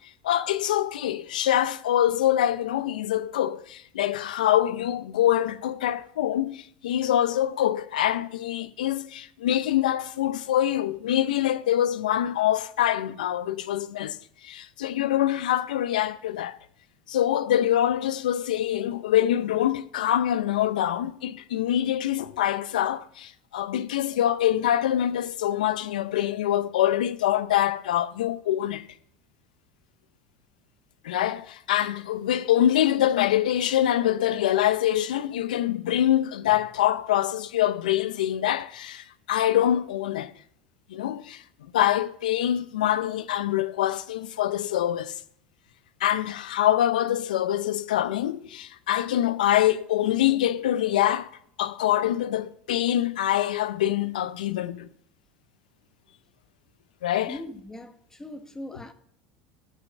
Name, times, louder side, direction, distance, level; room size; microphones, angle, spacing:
voice 1, 0.2-14.2 14.4-16.6 17.1-28.9 31.0-40.3 40.9-41.4 41.7-45.2 46.0-51.3 51.6-54.9 57.0-57.4, left 12 dB, 85° left, 0.5 m, -25 dB
voice 2, 57.3-58.9, left 1 dB, 10° left, 1.0 m, -40 dB
9.8 x 6.5 x 5.1 m
hypercardioid pair, 90°, 4 cm